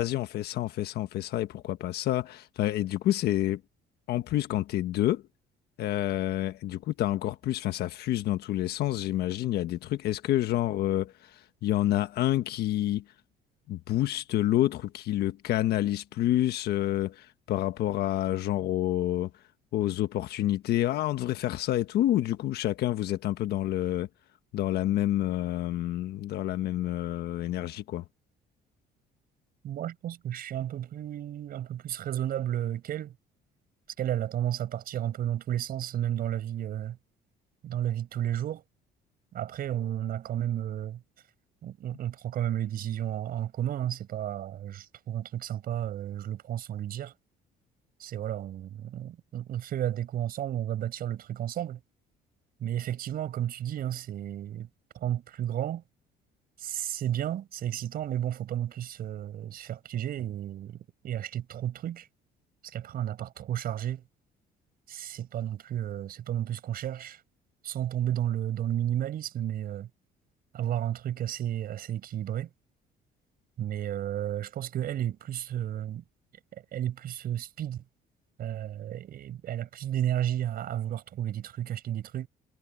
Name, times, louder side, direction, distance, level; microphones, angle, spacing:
voice 1, 0.0-3.6 4.1-5.2 5.8-13.0 13.7-19.3 19.7-24.1 24.5-28.0, left 14 dB, 75° left, 1.4 m, -28 dB
voice 2, 29.6-33.2 34.0-37.0 37.6-38.6 39.3-41.0 41.6-47.1 48.0-51.8 52.6-54.7 54.9-55.8 56.6-62.1 62.6-64.0 64.9-67.2 67.6-69.9 70.5-72.5 73.6-76.0 76.5-77.8 78.4-82.3, right 11 dB, 60° right, 5.5 m, -32 dB
cardioid pair, 110°, 17 cm